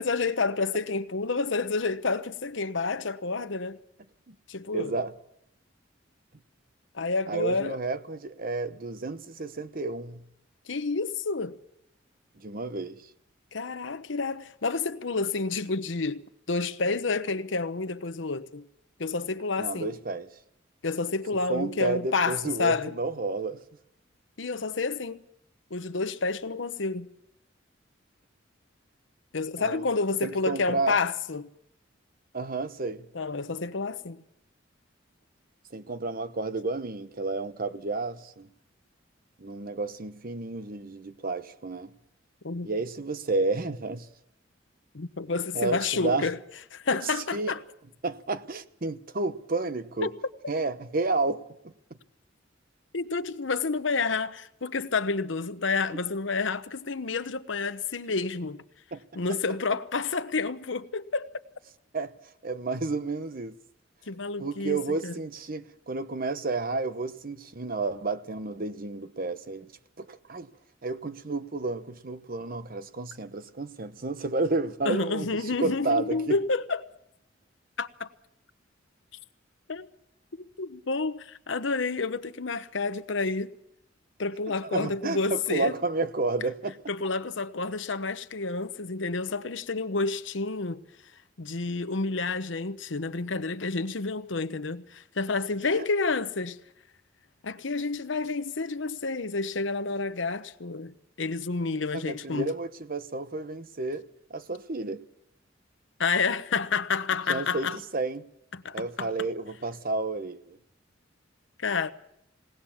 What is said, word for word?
desajeitado pra ser quem pula, você é desajeitado pra ser quem bate a corda, né? Tipo, Exato. aí Aí hoje meu agora. recorde é duzentos e sessenta e um Que isso? de uma vez. Caraca, irado. Mas você pula assim, tipo de dois pés ou é aquele que é um e depois o outro? Eu só sei pular Não, dois assim. pés. Eu só sei Se pular for um um que é pé um depois passo, do outro, sabe? não rola. E eu só sei assim. O de dois pés que eu não consigo. Eu- sabe É, quando você tem que pula que é um comprar. passo? Aham, sei. Não, eu só sei pular assim. Você tem que comprar uma corda igual a minha, que ela é um cabo de aço, num negocinho fininho de, de, de plástico, né? E Uhum. aí, se você erra, Você se ela te dá. machuca. Sim. Então, o pânico é real. Então, tipo, você não vai errar porque você tá habilidoso, tá erra- você não vai errar porque você tem medo de apanhar de si mesmo, no seu próprio passatempo. É, é mais ou menos isso. Que Porque eu maluquice, vou cara. sentir, quando eu começo a errar, eu vou sentindo ela batendo no dedinho do pé, assim, aí, tipo, ai, aí eu continuo pulando, continuo pulando. Não, cara, se concentra, se concentra, senão você vai levar um chicotada aqui. Bom, adorei. Eu vou ter que marcar de pra ir pra pular corda com Pular com a você, minha corda. pra pular com a sua corda, chamar as crianças, entendeu? Só pra eles terem um gostinho de humilhar a gente na brincadeira que a gente inventou, entendeu? Já fala assim: vem, crianças, aqui a gente vai vencer de vocês. Aí chega lá na hora H, tipo, eles humilham a A minha gente com. primeira motivação foi vencer a sua filha. Ah, é? Tinha feito cem. Aí eu falei, eu vou passar o Olivia. Cara.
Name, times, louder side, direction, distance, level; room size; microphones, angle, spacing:
voice 1, 0.0-3.8 4.5-4.9 6.9-7.8 10.7-11.6 13.5-16.2 16.5-18.6 19.0-19.9 20.8-22.9 24.4-25.2 25.7-27.1 29.3-31.5 33.1-34.2 42.4-42.7 44.9-46.4 46.7-47.6 50.0-50.1 52.9-58.6 59.1-61.3 64.1-65.1 74.8-76.8 77.8-78.1 79.7-79.9 80.3-83.5 84.2-85.7 86.9-90.8 91.4-96.6 97.4-102.5 106.0-107.8 108.5-109.1 111.6-111.9, left 4 dB, 70° left, 1.0 m, -29 dB
voice 2, 4.7-5.1 7.3-10.2 12.4-13.0 19.6-20.3 21.5-23.6 29.6-29.8 30.2-31.0 32.3-33.1 35.7-38.5 39.4-41.9 42.6-44.1 45.5-46.3 47.3-47.5 48.0-50.1 50.5-51.7 58.9-59.0 61.9-62.1 62.4-63.5 64.4-69.7 70.0-70.5 70.8-76.4 84.5-86.7 101.9-105.0 107.3-108.3 108.7-110.6, right 3 dB, 50° right, 1.0 m, -31 dB
21.5 x 18.5 x 7.2 m
head